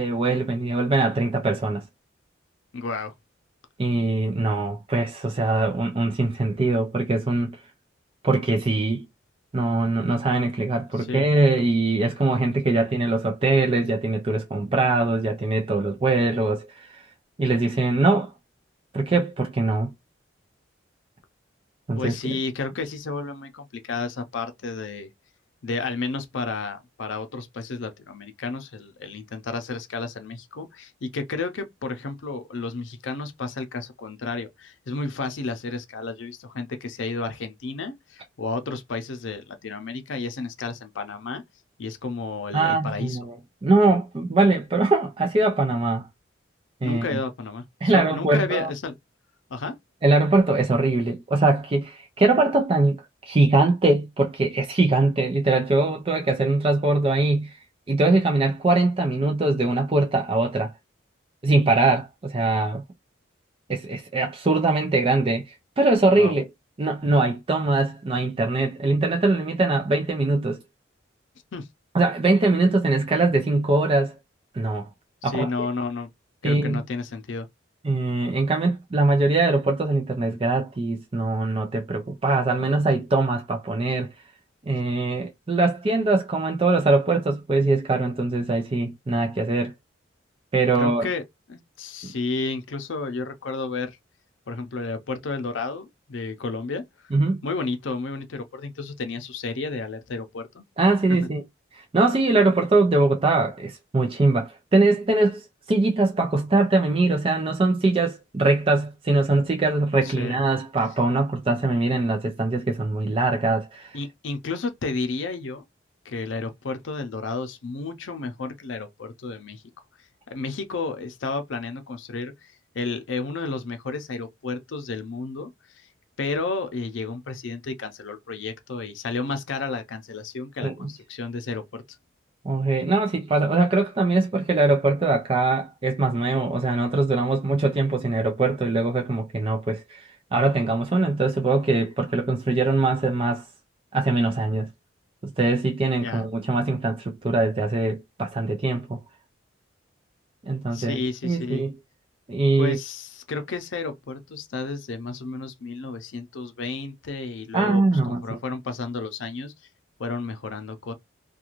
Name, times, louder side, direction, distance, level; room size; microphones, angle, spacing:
voice 1, 0.0-1.8 3.8-7.6 8.2-9.0 9.5-17.0 17.4-18.3 18.9-19.9 21.9-22.4 42.5-43.4 43.6-46.1 46.8-47.2 47.8-48.7 50.0-53.0 53.3-57.5 57.9-60.7 61.4-62.8 63.7-66.4 66.8-70.6 71.9-74.2 74.5-74.9 75.2-75.5 76.4-76.8 77.8-84.1 84.7-89.7 90.5-91.1 92.0-92.1 97.1-97.4 100.8-101.4 101.9-114.0 130.6-130.9 132.4-140.0 140.3-143.4 143.9-144.7 145.2-149.0 150.5-151.8 152.3-152.8 157.5-158.4, right 2 dB, 30° right, 0.4 m, -22 dB
voice 2, 2.7-3.1 11.0-11.3 21.9-25.1 25.6-41.4 41.8-43.2 46.8-48.9 49.5-49.7 66.1-66.3 71.5-71.7 75.2-76.1 76.4-77.5 90.8-91.2 91.5-94.0 94.5-96.8 97.4-100.6 110.0-110.4 113.9-115.6 116.1-119.6 120.3-122.3 122.7-125.5 125.8-125.9 126.2-131.8 146.0-146.2 150.7-151.6 152.6-159.5 160.0-160.9, left 3 dB, 80° left, 0.6 m, -31 dB
2.4 x 2.3 x 2.9 m
head